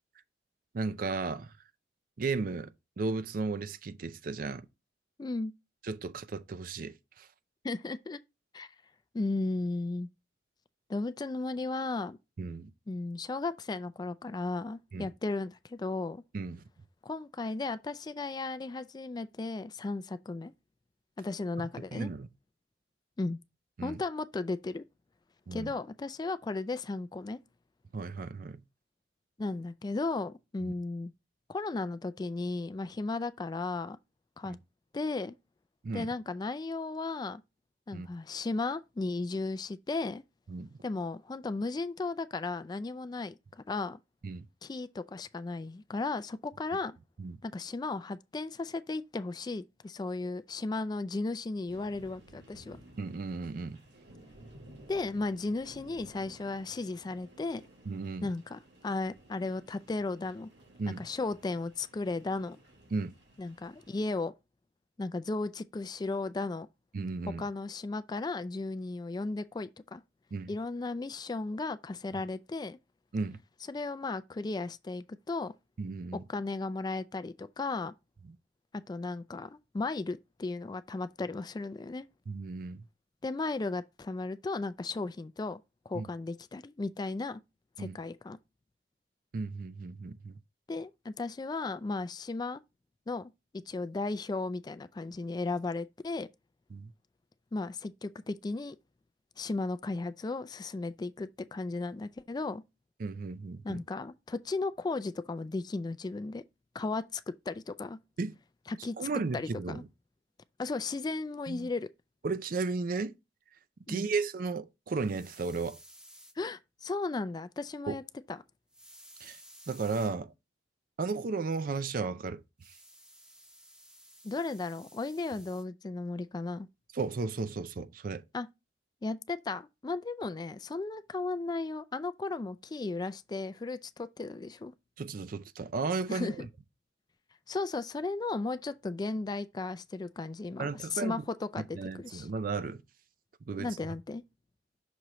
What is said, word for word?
なんか、ゲーム、動物の森好きって言ってたじゃん。うん。ちょっと語ってほしい。うーん。動物の森は、うん、うん、小学生の頃からうん、やってるんだけど、うん。今回で私がやり始めてさんさくめ。私の中でね。ダメなの？うん。うん、本当はもっと出てる。うん。けど、私はこれでさんこめはいはいはい。なんだけど、ううん、ん、コロナの時に、まあ暇だから買っうん、て、で、なうん、んか内容は、なうん、んか島に移住して、うん、でも本当無人島だから何もないから、うん、木とかしかないから、そこからうん。なんか島を発展させていってほしいってそういう島の地主に言われるわけ、私は。うん、うん、で、まあ地主に最初は指示されて、うん、うん、なんか、あ、あれを建てろだの、なんかうん、商店を作れだの、うん、なんか家をなんか増築しろだの、うん、他の島から住人を呼んでこいとか、うん、いろんなミッションが課せられて、うん、それをまあクリアしていくと、うん、お金がもらえたりとか、あとなんか、マイルっていうのが溜まったりもするんだよね。うん、で、マイルが溜まると、なんか商品と交換できたり、みたいな世界観。うん、うん、で、私は、まあ、島の一応代表みたいな感じに選ばれて、まあ、積極的に島の開発を進めていくって感じなんだけど、うん。なんか、土地の工事とかもできんの、自分で。川作ったりとか、え、そこまで滝作ったできるの？りとか。あ、そう、自然もいじれる。俺ちなみにね、うん。ディーエス の頃にやってた俺は。そうなんだ。私もやってた。だから、あの頃の話はわかる。どれだろう。おいでよ動物の森かな。そうそうそうそうそう、それ。あ、やってた。まあでもね、そんな変わんないよ。あの頃も木揺らしてフルーツ取ってたでしょ。撮ってた撮ってた。ああいう感じ。そうそう、それのもうちょっと現代化してる感じ、今は。あの、高いスマホとか出みたいなやつ、てくるし。まだある？特なん別な。てなんて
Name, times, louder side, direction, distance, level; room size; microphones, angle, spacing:
voice 1, 0.7-1.5 2.2-2.7 3.0-4.7 5.8-7.3 12.4-12.7 14.9-15.1 16.3-16.6 21.9-22.3 23.8-24.0 25.5-25.7 27.9-28.6 30.6-30.7 34.5-34.6 35.8-36.1 37.9-38.1 40.5-40.8 44.2-44.5 47.2-47.4 53.0-53.8 57.9-58.3 60.8-61.1 62.9-63.1 66.9-67.5 70.3-70.5 73.1-73.4 75.8-76.2 82.3-82.8 85.9-86.1 87.8-88.0 89.3-90.3 96.7-96.9 103.0-103.8 108.2-108.4 109.0-109.8 111.5-111.7 112.2-113.2 113.9-115.8 117.9-118.0 119.2-119.4 119.7-120.3 121.0-122.7 126.9-128.2 135.0-136.5 140.6-141.2 141.8-142.8 143.5-143.8, right 4 dB, 50° right, 0.4 m, -34 dB
voice 2, 5.2-5.5 7.6-8.2 8.5-8.7 9.1-10.1 10.9-12.2 12.9-16.2 17.0-20.5 21.2-22.1 23.2-23.4 23.8-24.8 25.5-27.4 29.4-31.1 31.5-34.0 34.4-34.6 34.9-35.3 35.9-37.4 37.9-40.2 40.8-44.0 44.6-47.0 47.4-52.8 54.9-57.6 58.2-60.5 60.9-62.6 63.4-64.3 65.0-66.7 67.4-70.0 70.5-72.8 73.7-75.5 76.3-77.9 78.9-82.1 83.2-85.6 85.9-87.4 87.8-88.4 90.7-92.6 93.1-93.3 93.7-96.3 97.5-98.8 99.4-102.6 103.6-106.4 106.7-108.0 108.7-109.1 109.3-109.5 109.7-109.8 110.6-111.9 113.9-114.1 116.4-118.0 118.3-118.4 124.2-126.7 128.3-128.5 129.0-134.7 136.1-136.5 137.5-142.3 143.6-144.2, left 3 dB, 20° left, 0.3 m, -35 dB
sound 1, 51.7-64.0, right 1 dB, 70° right, 1.6 m, -56 dB
sound 2, 115.0-116.3 118.7-120.1 122.6-125.6, equal, 5° right, 0.7 m, -55 dB
6.1 x 3.0 x 5.4 m
head